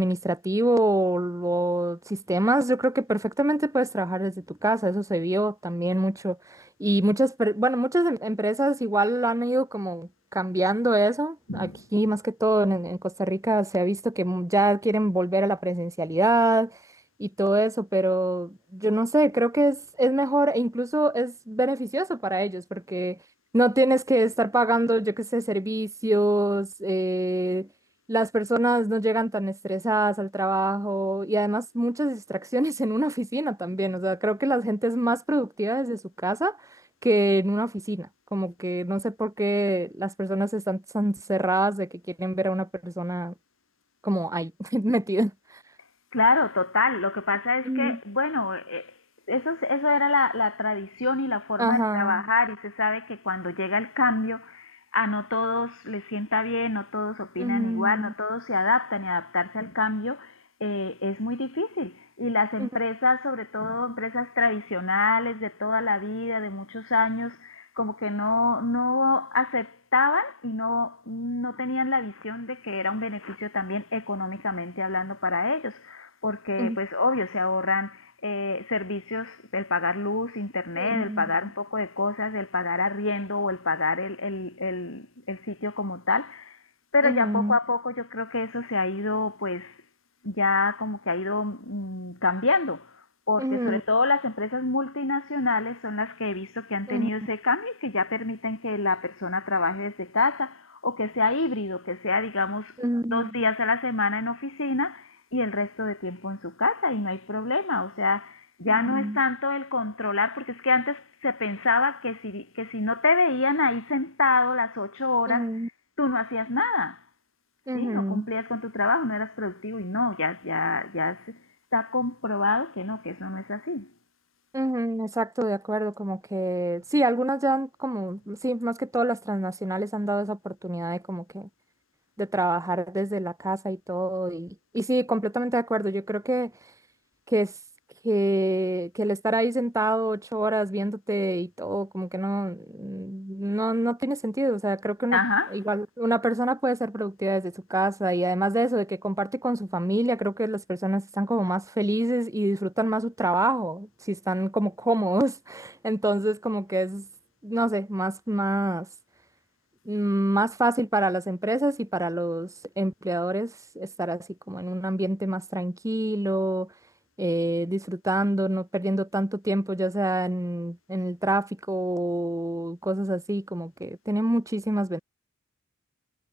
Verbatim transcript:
administrativo o los sistemas, yo creo que perfectamente puedes trabajar desde tu casa, eso se vio también mucho. Y muchas, per- bueno, muchas em- empresas igual han ido como cambiando eso. Aquí más que todo en, en Costa Rica se ha visto que mu- ya quieren volver a la presencialidad y todo eso, pero yo no sé, creo que es, es mejor e incluso es beneficioso para ellos porque no tienes que estar pagando, yo qué sé, servicios, eh, las personas no llegan tan estresadas al trabajo y además muchas distracciones en una oficina también. O sea, creo que la gente es más productiva desde su casa que en una oficina. Como que no sé por qué las personas están tan cerradas de que quieren ver a una persona como ahí metida. Claro, total. Lo que pasa es Mm. que, bueno, eh, eso, es- eso era la, la tradición y la forma de Ajá, trabajar y se sabe que cuando llega el cambio, a no todos les sienta bien, no todos opinan igual, no ujú, todos se adaptan y adaptarse al cambio eh, es muy difícil. Y las ujú, empresas, sobre todo empresas tradicionales de toda la vida, de muchos años, como que no, no aceptaban y no, no tenían la visión de que era un beneficio también económicamente hablando para ellos, porque ujú, pues obvio se ahorran eh, servicios, el pagar luz, internet, el ujú, pagar un poco de cosas, el pagar arriendo o el pagar el, el, el, el sitio como tal, pero ya poco ujú, a poco yo creo que eso se ha ido pues ya como que ha ido mm, cambiando, porque sobre ujú, todo las empresas multinacionales son las que he visto que han tenido ujú, ese cambio y que ya permiten que la persona trabaje desde casa o que sea híbrido, que sea digamos dos ujú, días a la semana en oficina y el resto de tiempo en su casa y no hay problema, o sea, ya no es ujú, tanto el controlar, porque es que antes se pensaba que si, que si no te veían ahí sentado las ocho horas, ujú, tú no hacías nada, ¿sí? No ujú, cumplías con tu trabajo, no eras productivo y no, ya, ya, ya se- está comprobado que no, que eso no es así. ujú, exacto, de acuerdo, como que sí, algunas ya han como, sí, más que todo las transnacionales han dado esa oportunidad de como que de trabajar desde la casa y todo, y, y sí, completamente de acuerdo, yo creo que, que es que, que el estar ahí sentado ocho horas viéndote y todo, como que no, no, no tiene sentido, o sea, creo que una, Ajá, igual una persona puede ser productiva desde su casa y además de eso, de que comparte con su familia, creo que las personas están como más felices y disfrutan más su trabajo, si están como cómodos, entonces como que es, no sé, más, más más fácil para las empresas y para los empleadores estar así como en un ambiente más tranquilo, eh, disfrutando, no perdiendo tanto tiempo, ya sea en, en el tráfico o cosas así, como que tiene muchísimas ventajas.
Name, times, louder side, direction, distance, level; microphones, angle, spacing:
voice 1, 0.0-16.8 17.2-23.2 23.5-27.7 28.1-36.6 37.0-43.3 44.0-45.3 47.7-48.0 51.6-52.2 57.4-58.1 62.6-62.7 76.6-76.8 80.8-81.3 87.0-87.6 93.4-93.8 96.9-97.1 102.8-103.3 108.8-109.2 115.3-115.7 117.7-118.3 124.5-131.5 132.2-136.5 137.3-137.5 138.0-145.2 145.5-157.1 157.4-158.9 159.9-166.7 167.2-175.0, right 1 dB, 15° right, 1.7 m, -26 dB
voice 2, 11.5-11.8 46.1-48.9 49.3-60.3 60.6-86.6 86.9-89.7 90.2-92.9 93.3-115.5 116.0-117.0 117.7-121.4 121.7-123.9 145.1-145.5, left 3 dB, 85° left, 7.1 m, -26 dB
head